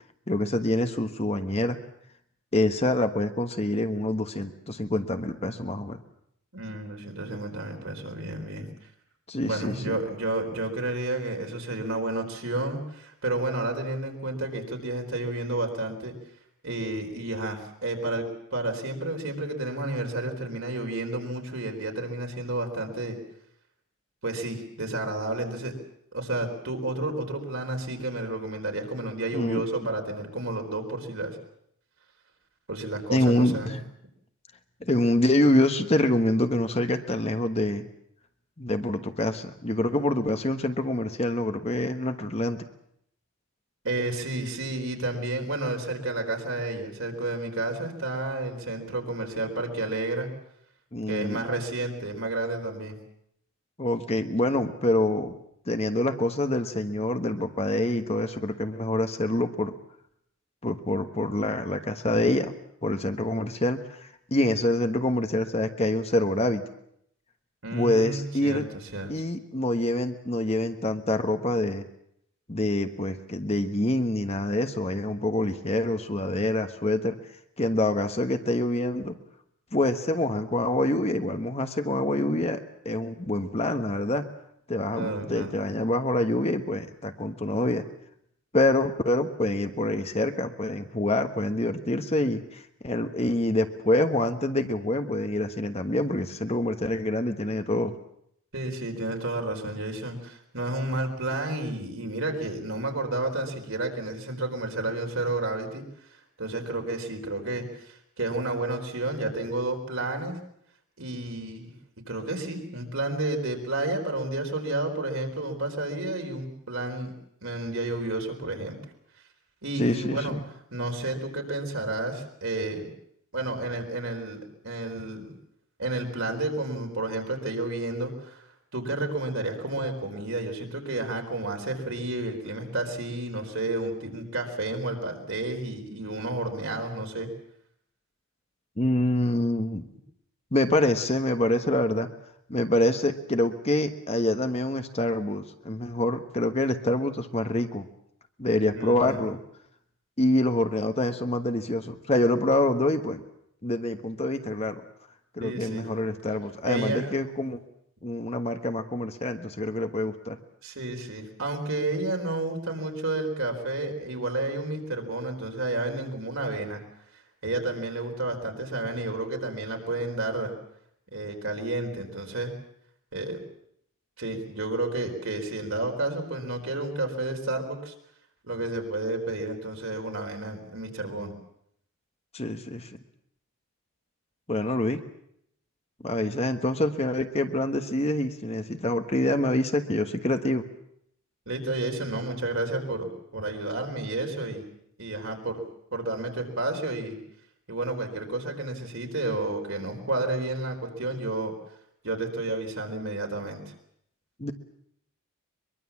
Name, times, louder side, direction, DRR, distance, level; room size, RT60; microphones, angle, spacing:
voice 1, 0.3-1.8 2.5-6.0 9.3-9.9 29.3-29.6 33.1-33.8 34.8-37.9 38.6-42.6 50.9-51.4 53.8-55.3 55.7-59.7 60.6-62.5 62.8-66.6 67.7-68.7 69.1-71.8 72.5-77.2 77.6-79.1 79.7-82.6 82.8-84.2 84.7-87.8 88.5-97.9 119.8-120.4 138.8-139.9 140.5-142.1 142.5-147.8 148.4-149.4 150.2-153.2 153.6-154.8 155.3-157.6 158.0-160.4 182.3-182.9 184.5-185.0 186.0-190.7 204.4-204.5, left 1 dB, 30° left, 8 dB, 1.3 m, -26 dB
voice 2, 6.5-8.7 9.4-16.1 16.6-23.2 24.2-25.7 26.1-31.4 32.7-33.7 43.8-50.3 51.1-53.0 67.6-68.6 68.9-69.1 84.9-85.5 98.5-105.8 106.4-110.4 111.0-111.7 112.1-117.1 117.4-118.8 119.6-120.4 120.7-122.9 123.3-125.3 125.8-128.5 128.7-137.3 148.7-149.2 155.4-156.0 156.6-157.0 160.6-166.8 167.4-170.6 171.1-172.5 173.1-173.4 174.2-177.9 178.4-181.3 191.5-194.7 195.0-195.6 195.9-197.2 197.7-201.5 202.0-203.6, right 2 dB, 75° right, 3 dB, 4.3 m, -31 dB
23.0 x 23.0 x 7.3 m, 0.71 s
head